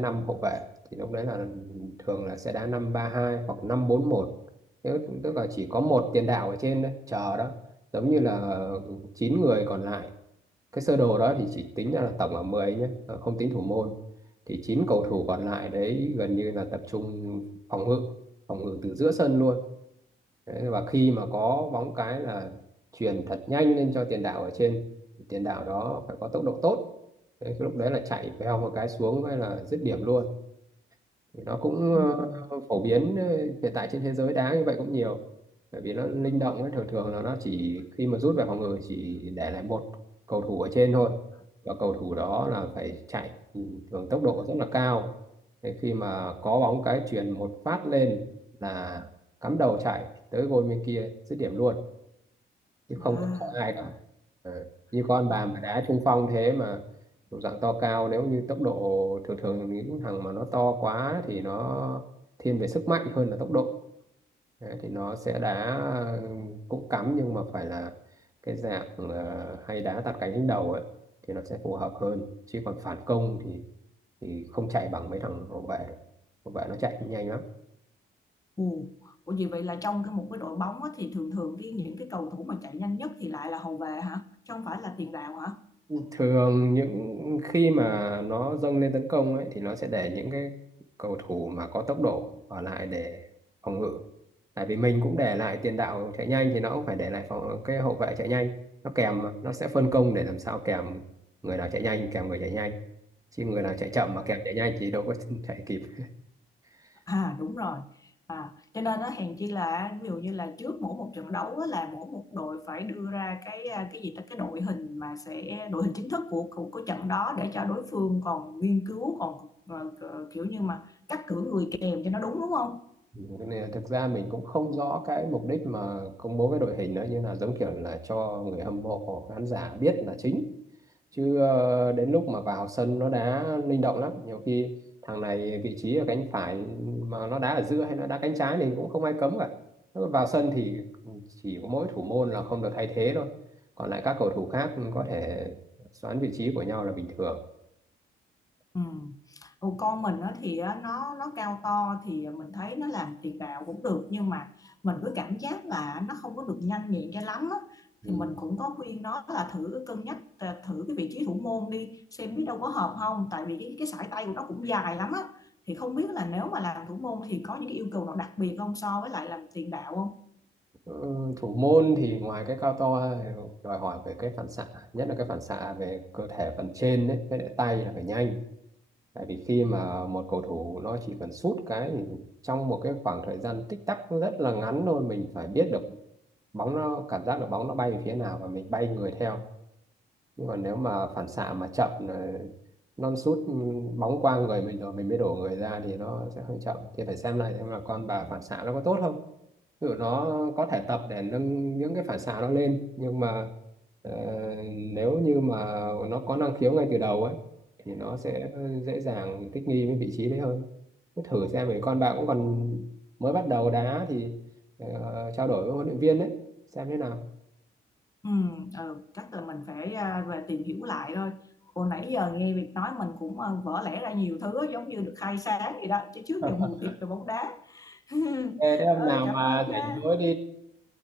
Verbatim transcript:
năm hộp vệ thì lúc đấy là thường là sẽ đá năm ba hai hoặc năm bốn một, nếu tức là chỉ có một tiền đạo ở trên đấy chờ đó, giống như là chín người còn lại. Cái sơ đồ đó thì chỉ tính ra là tổng là mười nhé, không tính thủ môn, thì chín cầu thủ còn lại đấy gần như là tập trung phòng ngự, phòng ngự từ giữa sân luôn. Đấy, và khi mà có bóng cái là truyền thật nhanh lên cho tiền đạo ở trên, tiền đạo đó phải có tốc độ tốt. Đấy, lúc đấy là chạy veo một cái xuống hay là dứt điểm luôn. Thì nó cũng uh, phổ biến hiện tại trên thế giới đá như vậy cũng nhiều, bởi vì nó linh động ấy, thường thường là nó chỉ khi mà rút về phòng ngự chỉ để lại một cầu thủ ở trên thôi, và cầu thủ đó là phải chạy thường tốc độ rất là cao. Thế khi mà có bóng cái truyền một phát lên là cắm đầu chạy tới gôn bên kia dứt điểm luôn, chứ không có À, ai cả. À, như con bà mà đá trung phong thế mà thuộc dạng to cao, nếu như tốc độ thường thường những thằng mà nó to quá thì nó thiên về sức mạnh hơn là tốc độ. Đấy, thì nó sẽ đá cũng cắm nhưng mà phải là cái dạng uh, hay đá tạt cánh đánh đầu ấy thì nó sẽ phù hợp hơn, chứ còn phản công thì thì không chạy bằng mấy thằng hậu vệ. Hậu vệ nó chạy nhanh lắm. ừ. Ủa vì vậy là trong cái một cái đội bóng á, thì thường thường cái những cái cầu thủ mà chạy nhanh nhất thì lại là hậu vệ hả? Chứ không phải là tiền đạo hả? Thường những khi mà nó dâng lên tấn công ấy thì nó sẽ để những cái cầu thủ mà có tốc độ ở lại để phòng ngự. Tại vì mình cũng để lại tiền đạo chạy nhanh thì nó cũng phải để lại phòng, cái hậu vệ chạy nhanh, nó kèm mà, nó sẽ phân công để làm sao kèm người nào chạy nhanh kèm người chạy nhanh, chứ người nào chạy chậm mà kèm chạy nhanh thì đâu có chạy kịp. À đúng rồi. À, cho nên nó hèn chi là ví dụ như là trước mỗi một trận đấu á, là mỗi một đội phải đưa ra cái à, cái gì ta cái đội hình mà sẽ đội hình chính thức của của, của trận đó để cho đối phương còn nghiên cứu, còn ờ, ờ, kiểu như mà cắt cử người kèm cho nó đúng, đúng không? Cái này thực ra mình cũng không rõ cái mục đích mà công bố cái đội hình đó như là giống kiểu là cho người hâm mộ khán giả biết là chính, chứ ờ, đến lúc mà vào sân nó đá linh động lắm. Nhiều khi thằng này vị trí ở cánh phải mà nó đá ở giữa hay nó đá cánh trái mình cũng không ai cấm cả. Nếu vào sân thì chỉ có mỗi thủ môn là không được thay thế thôi, còn lại các cầu thủ khác có thể xoán vị trí của nhau là bình thường. Ừ. Ồ, con mình á thì á, nó nó cao to thì mình thấy nó làm tiền đạo cũng được, nhưng mà mình có cảm giác là nó không có được nhanh nhẹn cho lắm á. Thì Ừ. mình cũng có khuyên nó là thử cân nhắc à, thử cái vị trí thủ môn đi xem biết đâu có hợp không, tại vì cái cái sải tay của nó cũng dài lắm á. Thì không biết là nếu mà làm thủ môn thì có những cái yêu cầu nào đặc biệt không so với lại làm tiền đạo không? Ừ, thủ môn thì ngoài cái cao to đòi hỏi về cái phản xạ, nhất là cái phản xạ về cơ thể phần trên đấy, cái lại tay là phải nhanh. Tại vì khi mà một cầu thủ nó chỉ cần sút cái thì trong một cái khoảng thời gian tích tắc rất là ngắn thôi, mình phải biết được bóng nó cảm giác được bóng nó bay về phía nào và mình bay người theo. Nhưng mà nếu mà phản xạ mà chậm là non sút bóng qua người mình rồi mình mới đổ người ra thì nó sẽ hơi chậm. Thì phải xem lại xem là con bà phản xạ nó có tốt không. Ví dụ nó có thể tập để nâng những cái phản xạ nó lên, nhưng mà ờ, nếu như mà nó có năng khiếu ngay từ đầu ấy thì nó sẽ dễ dàng thích nghi với vị trí đấy hơn. Cứ thử xem, vì con bà cũng còn mới bắt đầu đá thì ờ, trao đổi với huấn luyện viên đấy xem thế nào. Ừ, ừ, chắc là mình phải à, về tìm hiểu lại thôi. Hồi nãy giờ nghe Việt nói mình cũng à, vỡ lẽ ra nhiều thứ giống như được khai sáng vậy đó, chứ trước giờ mình biết về bóng đá. Thế hôm Ờ, nào cảm mà ơn rảnh nha. rỗi đi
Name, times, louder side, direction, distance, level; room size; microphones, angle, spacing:
voice 1, 0.0-4.3 4.8-7.5 7.9-10.1 10.7-14.0 14.5-18.1 18.5-19.6 20.5-22.5 22.9-24.8 25.3-26.9 27.4-30.3 31.3-35.2 35.7-39.8 40.3-41.2 41.6-45.1 45.6-48.2 48.6-49.1 49.4-51.8 52.9-53.9 54.4-54.7 54.9-56.8 57.3-62.0 62.4-63.7 64.6-67.9 68.5-70.8 71.3-73.6 74.2-76.0 76.5-77.4 85.9-90.5 91.0-93.3 93.6-94.0 94.6-98.6 99.0-101.0 101.4-102.8 103.4-106.1 123.2-130.5 131.1-134.7 135.0-139.5 139.9-143.3 143.8-145.6 146.0-147.4 158.0-158.3 170.9-178.4 179.2-185.9 186.5-189.4 190.4-192.5 193.0-199.2 199.8-203.5 204.0-207.4 207.9-210.7 211.2-212.9 213.2-214.3 214.8-216.4 216.7-217.2 226.4-226.5 228.6-230.3, right 1 dB, 15° right, 1.9 m, -28 dB
voice 2, 31.9-32.4 53.0-53.9 55.3-55.6 78.6-85.6 107.1-122.8 148.7-170.2 218.2-221.4 221.8-228.6 228.9-230.1, left 3 dB, 15° left, 1.0 m, -32 dB
16.0 x 8.7 x 8.8 m
cardioid pair, 90°, 20 cm